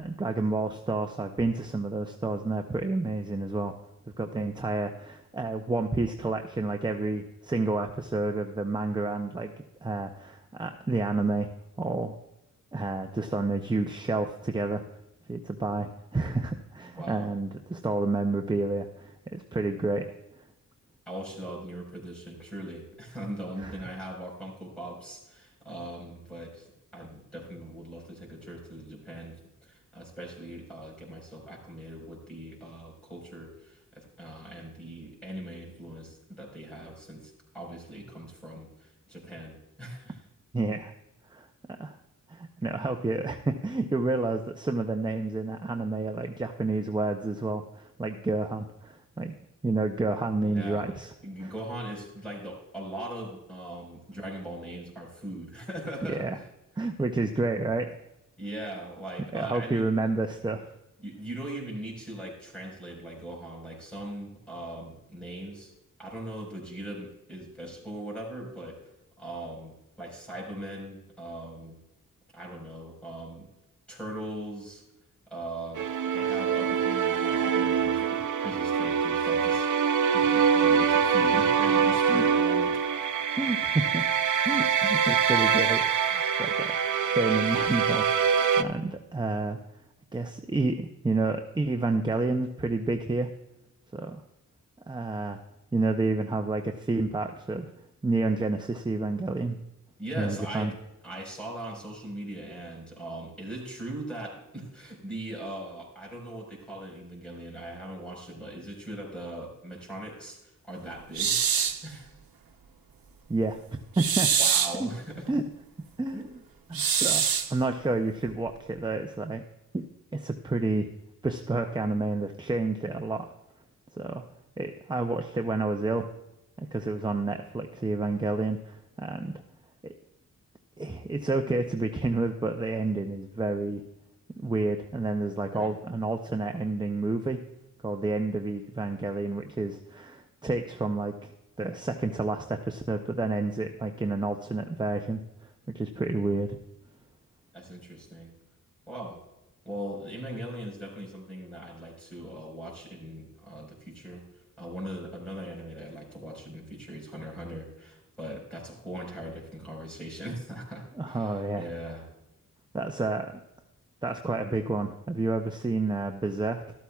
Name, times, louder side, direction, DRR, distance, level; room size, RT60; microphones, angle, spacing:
voice 1, 0.0-3.7 4.2-9.5 9.8-11.5 11.8-12.2 12.7-14.8 15.3-20.1 23.6-23.8 40.5-40.9 41.3-41.5 41.8-42.0 42.3-49.3 49.6-51.1 51.4-51.5 56.1-56.4 56.8-58.0 59.3-60.7 82.1-82.2 83.4-84.0 84.4-86.8 87.1-89.6 90.1-93.3 93.9-94.2 94.9-95.4 95.7-97.7 98.0-99.6 100.2-100.7 113.3-113.6 114.0-114.3 114.8-114.9 115.3-115.4 116.0-116.4 116.7-119.4 119.7-119.9 120.1-120.9 121.2-123.3 123.9-124.2 124.6-126.1 126.6-129.3 130.8-133.8 134.4-137.4 137.8-141.3 141.6-146.6 161.0-161.7 162.7-163.4 164.0-166.6, right 2 dB, 15° right, 6 dB, 0.5 m, -30 dB
voice 2, 17.0-17.3 21.1-26.7 26.9-40.2 50.4-50.9 51.2-56.2 58.4-60.1 61.0-65.7 66.0-71.8 72.3-73.5 73.9-74.8 75.3-75.9 76.1-79.7 80.1-83.3 100.0-100.7 101.0-111.4 111.8-112.1 114.4-115.4 116.1-116.3 135.5-135.7 147.5-148.3 148.9-149.2 149.6-154.2 154.6-162.0, right 1 dB, 5° left, -2 dB, 4.5 m, -40 dB
sound 1, 75.8-88.6, right 7 dB, 60° right, 0.6 m, -24 dB
sound 2, 111.2-111.8 114.0-114.8 116.7-117.5, right 7 dB, 85° right, 0.8 m, -24 dB
13.0 x 12.5 x 2.3 m, 0.93 s
wide cardioid pair, 135°, 34 cm